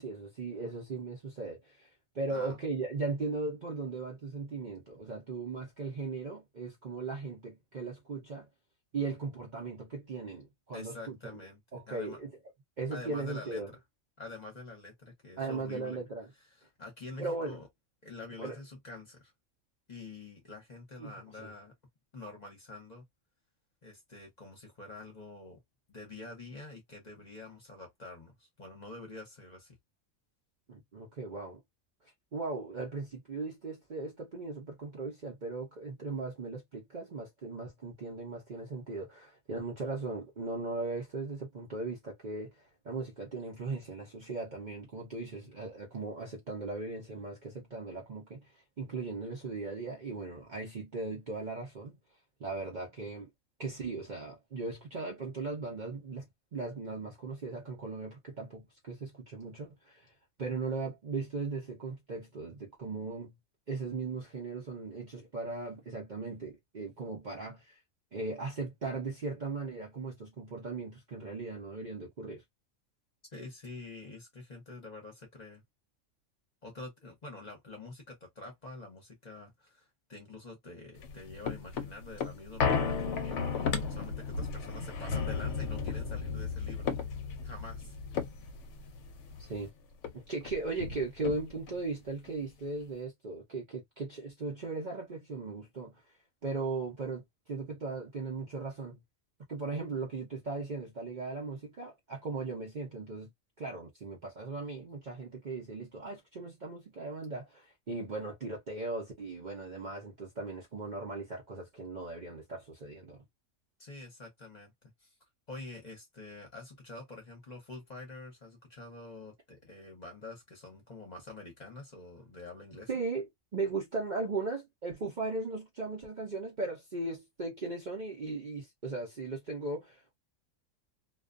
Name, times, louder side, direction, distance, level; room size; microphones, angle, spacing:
voice 1, 0.0-1.9 2.1-8.5 8.9-11.2 11.7-12.3 12.8-13.7 15.4-16.3 17.2-17.6 18.4-18.6 21.0-21.5 30.7-31.6 32.3-42.5 42.8-48.5 48.8-52.0 52.4-53.3 53.6-56.2 56.5-60.1 60.4-63.3 63.7-67.8 68.1-72.4 89.4-89.7 90.1-95.9 96.4-97.2 97.5-99.0 99.5-103.3 103.6-113.2 122.9-123.3 123.5-130.1, right 3 dB, 45° right, 0.6 m, -38 dB
voice 2, 10.7-12.2 12.9-13.6 14.2-16.0 16.6-17.7 18.0-19.3 19.9-21.7 22.1-23.0 23.8-25.6 25.9-29.8 73.3-75.6 76.6-83.6 83.9-86.9 87.4-88.0 113.8-115.1 115.5-122.9, left 2 dB, 35° left, 0.8 m, -47 dB
sound 1, 81.0-89.7 90.0-90.1 90.4-91.8 92.3-92.4, left 5 dB, 70° left, 0.9 m, -34 dB
2.4 x 2.2 x 2.4 m
omnidirectional pair, 1.4 m